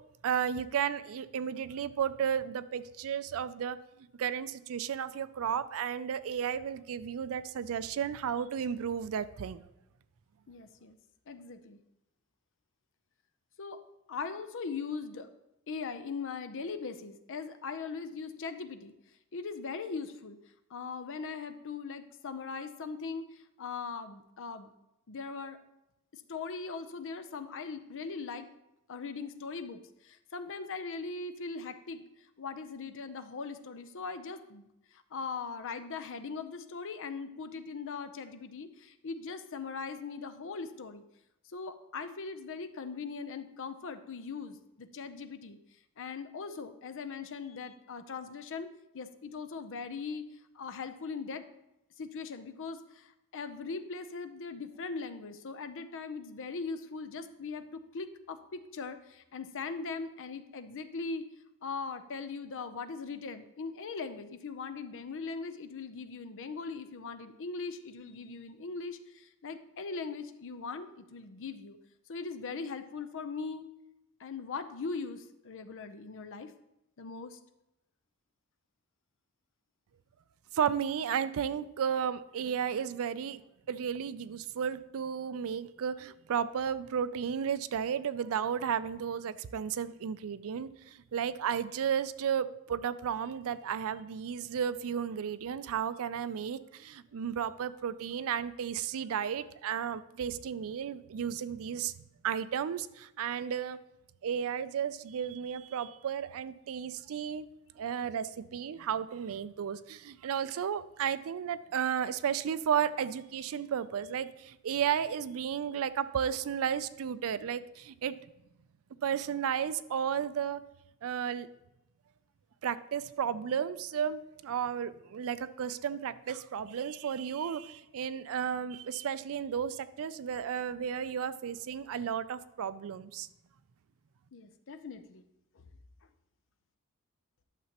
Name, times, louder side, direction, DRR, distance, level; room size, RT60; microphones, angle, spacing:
voice 1, 0.2-9.6 80.5-83.4 83.7-101.9 102.2-103.8 104.2-107.5 107.8-118.2 119.0-120.6 121.0-121.5 122.6-133.3, right 8 dB, 65° right, 15 dB, 0.4 m, -33 dB
voice 2, 10.5-11.0 11.3-11.8 13.6-13.8 14.1-15.3 15.7-18.9 19.3-20.4 20.7-24.7 25.1-25.6 26.3-28.5 28.9-32.0 32.4-34.7 34.9-41.0 41.5-45.6 46.0-48.7 48.9-50.3 50.5-51.4 52.0-61.3 61.6-71.8 72.1-73.7 74.2-76.5 77.0-77.4 134.3-135.2, left 4 dB, 60° left, 10 dB, 0.6 m, -40 dB
11.5 x 6.8 x 2.9 m, 0.89 s
head